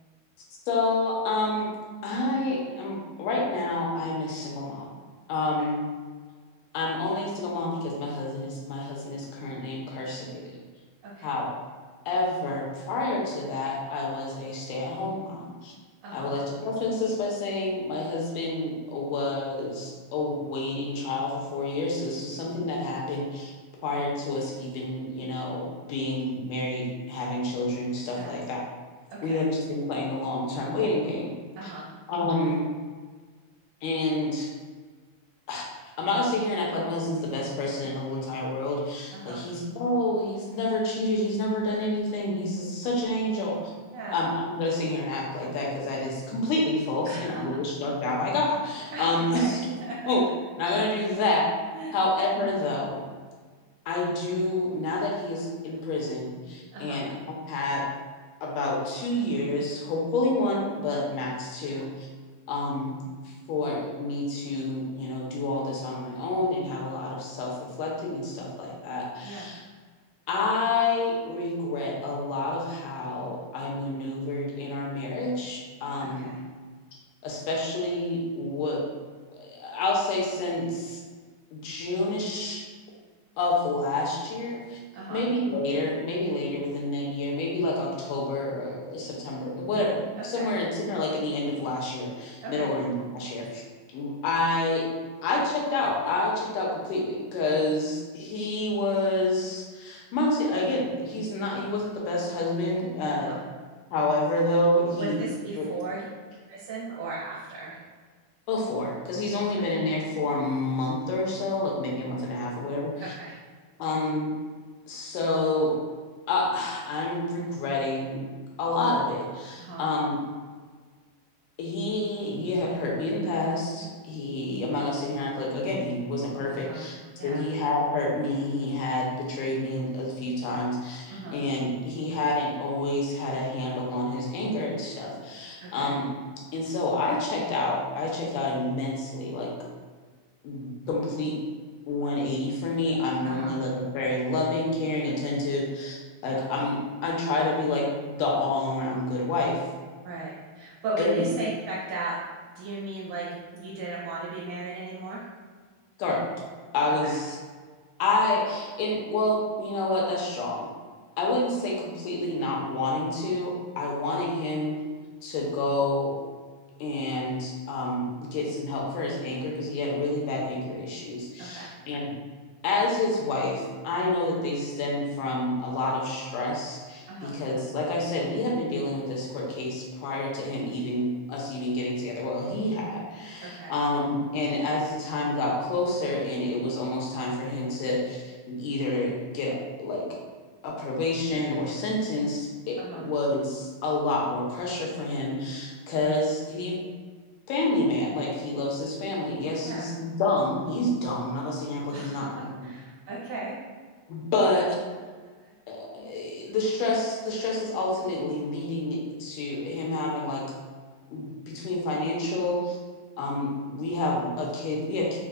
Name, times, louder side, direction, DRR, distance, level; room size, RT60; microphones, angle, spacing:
voice 1, 0.7-1.7 2.0-4.9 5.3-5.9 6.7-10.5 11.2-11.5 12.1-15.7 16.1-23.5 23.8-28.6 29.2-31.3 31.6-31.7 32.1-32.7 33.8-34.5 35.5-35.6 36.0-43.7 44.1-49.7 50.1-50.2 50.6-51.5 51.9-53.0 53.9-57.9 58.4-62.1 62.5-69.6 70.3-76.3 77.2-78.8 79.3-81.0 81.5-82.6 83.4-84.8 85.1-93.6 93.9-94.9 95.2-103.3 103.9-105.2 105.6-105.7 108.5-113.1 113.8-114.3 114.9-115.7 116.3-118.2 118.6-120.2 121.6-126.9 127.2-136.1 136.5-139.5 140.4-141.4 141.9-149.6 151.0-151.3 156.0-156.2 156.7-157.4 158.0-160.7 161.2-164.8 165.2-166.2 166.8-172.1 172.6-190.1 190.6-196.8 197.5-202.5 204.1-204.8 205.7-210.4 211.1-212.8 213.2-215.2, left 2 dB, 75° left, -2 dB, 2.0 m, -28 dB
voice 2, 11.0-11.4 16.0-16.3 28.1-28.4 29.1-29.4 31.6-31.9 39.1-39.4 43.9-44.2 47.1-47.4 48.9-49.5 49.8-50.0 50.9-51.1 51.7-52.0 56.7-57.0 69.2-69.5 76.0-76.4 84.9-85.2 90.2-90.5 92.4-92.7 103.1-103.4 104.9-106.1 106.5-107.8 113.0-113.4 119.6-119.8 126.5-126.9 127.2-127.4 131.1-131.4 135.6-135.9 143.2-143.5 150.0-152.2 152.6-155.3 156.9-157.1 171.4-171.7 177.1-177.3 183.4-183.8 192.8-193.0 199.6-199.9 201.9-203.6, right 3 dB, 75° right, -7 dB, 2.2 m, -36 dB
5.3 x 2.0 x 2.4 m, 1.5 s
omnidirectional pair, 3.9 m